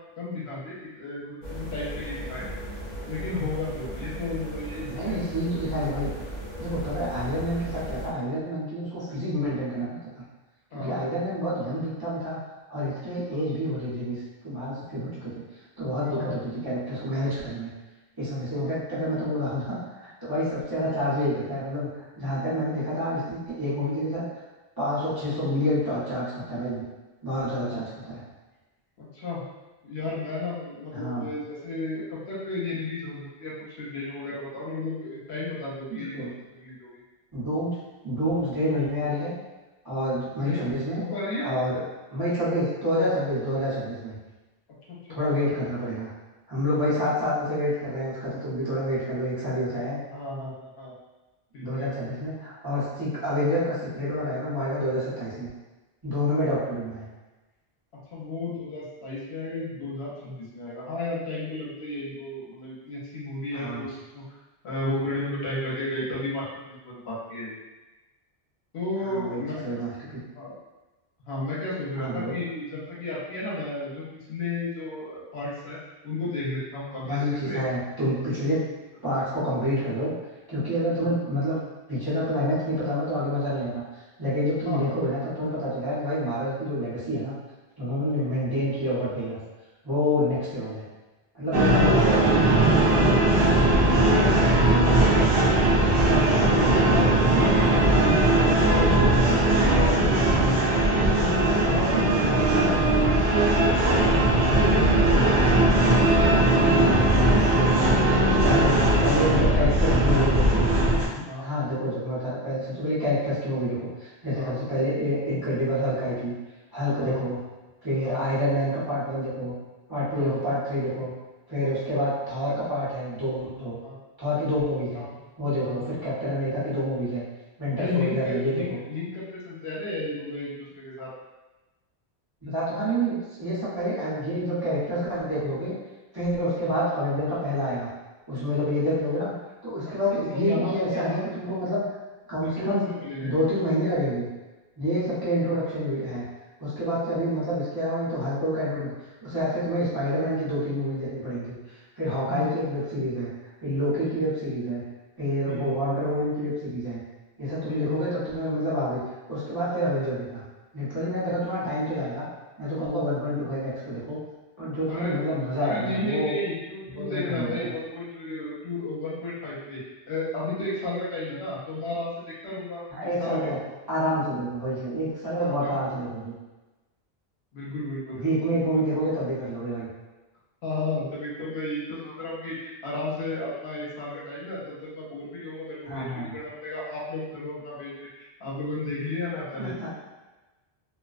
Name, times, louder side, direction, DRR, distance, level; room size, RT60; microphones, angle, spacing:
voice 1, 0.2-2.5 3.0-5.5 10.7-11.0 16.0-16.4 18.5-18.7 25.2-25.4 29.0-29.4 29.8-36.1 36.6-36.9 40.4-40.7 41.0-41.5 44.9-45.2 50.1-50.9 51.5-51.9 58.1-64.4 64.6-67.5 68.7-69.8 70.3-70.5 71.2-75.8 76.0-77.6 81.0-81.1 84.7-85.0 88.2-88.4 93.7-95.9 96.2-97.7 97.9-104.3 104.6-106.2 106.4-107.5 108.4-109.8 111.3-111.5 114.3-114.5 117.0-117.2 118.0-118.3 120.2-120.4 123.8-124.0 125.0-125.1 125.6-125.8 127.8-131.1 140.1-141.2 141.5-141.6 142.4-143.5 145.4-145.5 152.3-152.6 154.0-154.2 155.5-155.7 157.7-158.1 164.9-165.2 165.6-169.8 170.1-173.7 175.3-175.9 177.5-179.0 180.6-189.8, left 2 dB, 75° left, -6 dB, 1.0 m, -33 dB
Roomtone Office ventilation, 1.4-8.1, equal, 55° left, 0.6 m, -36 dB
voice 2, 4.8-6.1 6.6-10.0 10.7-12.4 12.7-14.2 14.4-15.4 15.8-17.7 18.2-21.9 22.2-24.3 24.8-26.8 27.2-28.2 30.9-31.3 35.9-36.3 37.3-37.8 38.0-39.3 39.8-41.0 41.4-41.8 42.1-44.2 45.1-46.1 46.5-50.0 51.6-55.5 56.0-57.0 63.5-63.8 69.0-69.9 71.9-72.4 77.0-78.6 79.0-80.1 80.5-81.6 81.9-83.8 84.2-87.3 87.8-89.4 89.8-90.8 91.3-93.4 94.8-95.2 98.7-99.4 107.8-110.6 111.1-116.3 116.7-117.4 117.8-119.5 119.9-121.1 121.5-123.8 124.2-125.0 125.4-127.2 127.6-128.8 132.4-135.7 136.1-137.9 138.3-139.3 139.6-141.8 142.3-142.8 143.2-144.3 144.8-146.3 146.6-148.9 149.2-151.5 152.0-153.3 153.6-154.8 155.2-157.0 157.4-159.0 159.3-160.4 160.7-162.3 162.6-164.2 164.6-166.4 166.9-167.7 172.9-173.6 173.9-176.3 178.1-179.9 185.9-186.3 189.6-189.9, equal, 20° right, -11 dB, 0.8 m, -28 dB
sound 1, 91.5-111.1, right 1 dB, 75° right, 0.8 m, -20 dB
2.4 x 2.1 x 2.4 m, 1.1 s
omnidirectional pair, 1.1 m